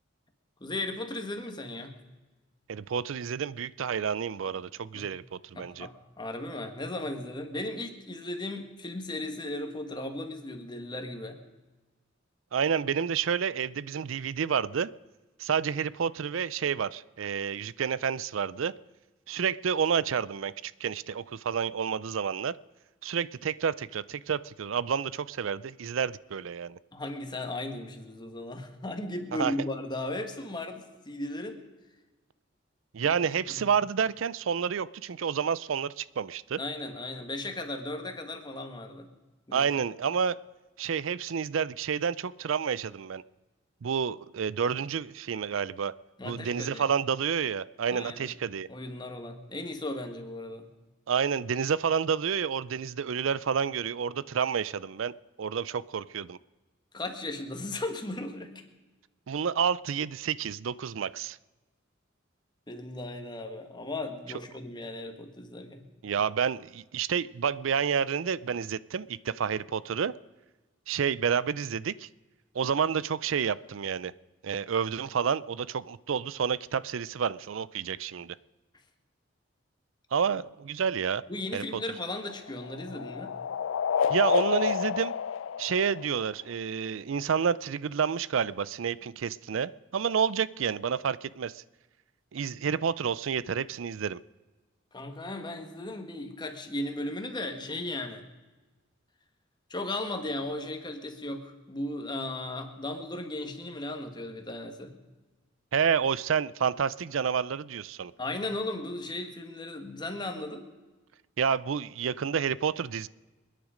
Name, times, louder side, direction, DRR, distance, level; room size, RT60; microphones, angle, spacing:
voice 1, 0.6-1.9 4.9-5.1 5.5-11.4 26.9-31.6 33.0-33.1 33.5-33.7 36.6-39.1 39.5-39.7 46.2-46.9 47.9-48.3 48.7-50.7 56.9-58.5 62.7-65.8 81.3-83.4 94.9-98.2 99.7-104.9 108.2-110.6, left 2 dB, 25° left, 5 dB, 1.7 m, -36 dB
voice 2, 2.7-5.9 12.5-14.9 15.4-18.7 19.3-22.6 23.0-26.8 29.4-29.5 32.9-36.6 39.5-40.4 40.8-43.2 43.8-45.9 46.2-48.7 51.1-56.4 59.3-61.4 66.0-70.1 70.9-72.1 72.5-74.1 74.4-78.3 80.1-81.2 81.5-81.6 84.1-85.1 85.6-91.6 92.3-94.2 105.7-108.1 111.4-113.1, right 7 dB, 85° right, 19 dB, 0.5 m, -29 dB
sound 1, 81.8-86.6, left 7 dB, 85° left, 0.4 m, -29 dB
27.5 x 10.5 x 5.1 m, 1.2 s
head